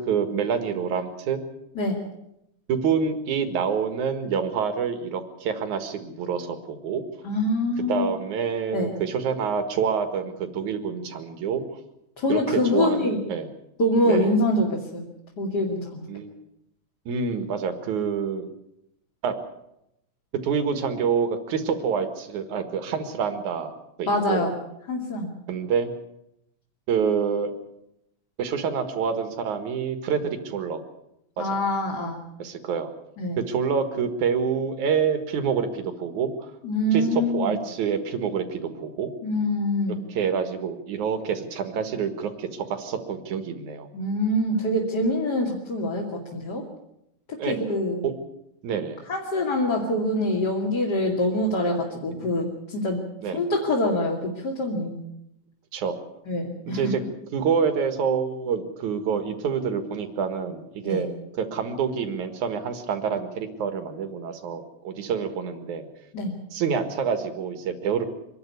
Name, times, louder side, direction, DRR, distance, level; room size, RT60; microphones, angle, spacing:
voice 1, 0.0-1.4 2.7-7.0 7.9-11.6 12.3-13.5 14.0-14.3 16.1-16.3 17.1-18.4 19.2-19.3 20.4-23.7 24.0-24.5 25.5-25.9 26.9-27.5 28.4-30.8 31.4-31.6 32.4-32.9 33.4-36.5 36.9-39.1 39.9-43.9 47.4-47.6 48.0-48.1 48.6-49.0 52.2-52.4 53.2-53.4 55.7-56.0 56.7-57.0 57.3-65.9 66.5-68.0, right 6 dB, 80° right, 9 dB, 3.2 m, -27 dB
voice 2, 7.2-8.1 8.7-8.9 12.2-13.2 13.8-15.1 15.4-16.1 24.1-24.5 24.9-25.3 31.4-32.2 33.2-33.4 36.6-37.5 39.2-40.0 43.9-46.6 47.3-48.0 49.1-53.0 53.3-55.0 56.3-56.9 60.8-61.0 66.1-66.4, left 1 dB, 35° left, -2 dB, 2.8 m, -25 dB
24.5 x 12.0 x 9.6 m, 0.82 s
omnidirectional pair, 3.4 m